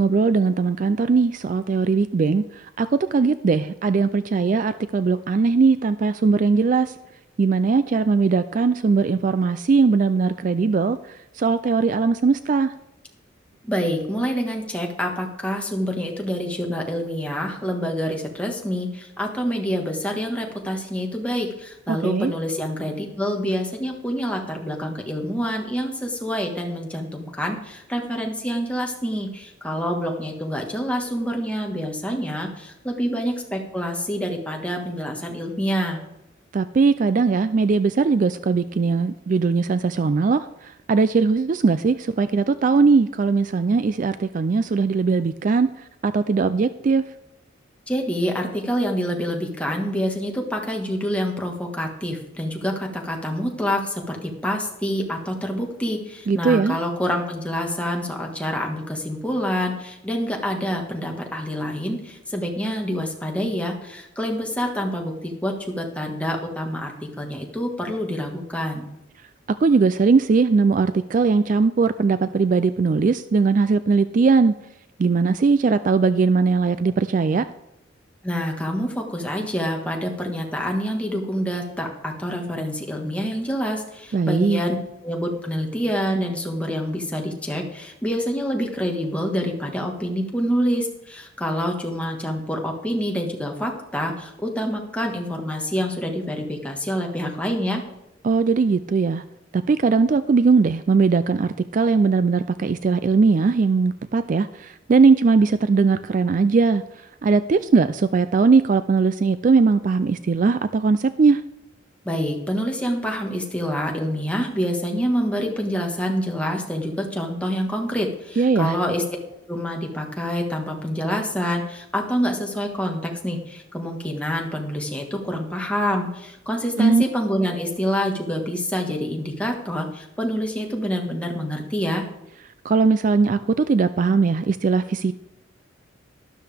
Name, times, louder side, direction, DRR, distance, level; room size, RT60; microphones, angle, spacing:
voice 1, 0.0-6.9 7.4-11.0 11.4-12.7 21.9-22.3 36.5-40.5 40.9-45.7 46.0-47.0 56.3-56.8 69.6-74.5 75.0-77.4 84.1-84.6 98.2-99.2 99.5-106.8 107.2-111.4 118.4-118.8 126.8-127.0 132.6-135.1, right 4 dB, 40° right, 13 dB, 0.3 m, -19 dB
voice 2, 13.6-36.0 47.9-66.9 67.2-68.9 78.2-84.7 85.0-97.8 112.0-119.0 119.5-132.1, equal, 5° left, 1 dB, 1.6 m, -27 dB
12.5 x 12.5 x 3.5 m, 0.88 s
head